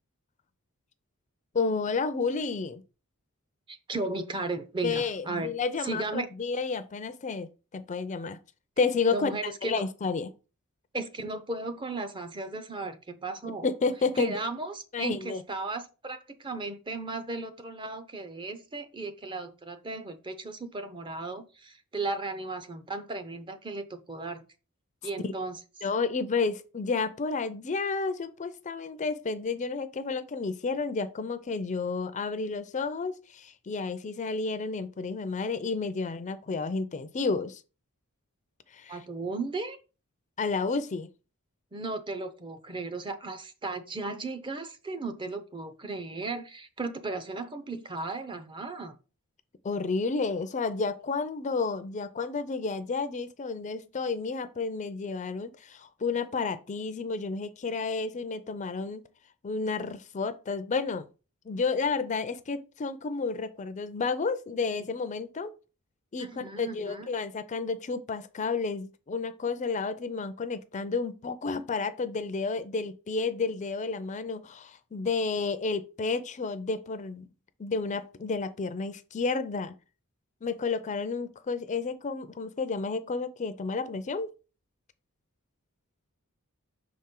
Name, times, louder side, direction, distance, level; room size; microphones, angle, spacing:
voice 1, 1.5-2.8 4.8-7.5 7.7-8.4 8.8-9.3 9.6-10.3 13.6-14.4 14.9-15.4 25.8-37.6 38.7-39.0 40.4-41.1 49.6-59.0 59.4-61.1 61.5-65.5 66.1-77.3 77.6-79.7 80.4-84.3, left 4 dB, 35° left, 0.4 m, -31 dB
voice 2, 3.7-6.3 9.1-9.8 10.9-13.7 14.2-24.4 25.0-25.6 38.9-39.8 41.7-49.0 64.8-64.9 66.2-67.1, right 3 dB, 20° right, 0.6 m, -35 dB
6.0 x 4.3 x 3.7 m
head